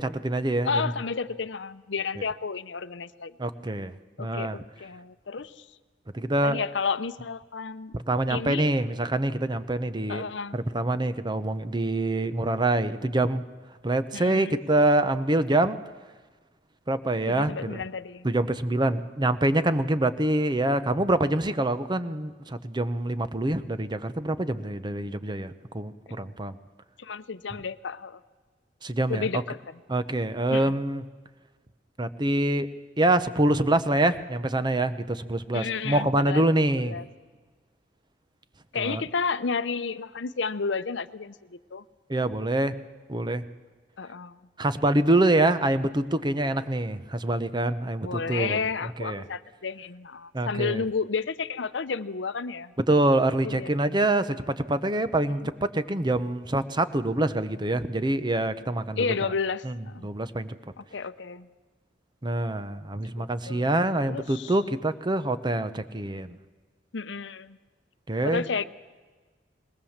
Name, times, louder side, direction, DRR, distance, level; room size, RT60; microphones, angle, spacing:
voice 1, 0.0-0.9 3.4-3.9 4.2-4.6 6.1-6.6 7.9-10.2 10.5-13.4 13.8-15.8 16.9-17.8 18.2-26.6 28.8-29.4 29.9-31.0 32.0-32.7 33.0-37.0 38.8-39.0 42.1-42.8 43.1-43.4 44.6-48.6 49.0-49.2 50.3-50.8 52.9-59.1 59.6-60.5 62.2-66.4 68.1-68.4, right 1 dB, 25° right, 12 dB, 0.8 m, -25 dB
voice 2, 0.6-3.3 4.2-5.7 6.4-7.9 8.3-8.6 10.1-10.6 14.1-14.6 17.3-18.3 27.0-28.2 29.1-29.8 30.5-30.7 35.5-37.1 38.7-41.8 44.0-44.4 48.0-52.7 53.4-54.0 59.0-60.1 60.9-61.5 63.2-64.5 66.9-67.6 68.2-68.6, left 5 dB, 75° left, 14 dB, 0.7 m, -32 dB
21.0 x 19.0 x 7.3 m, 1.4 s
head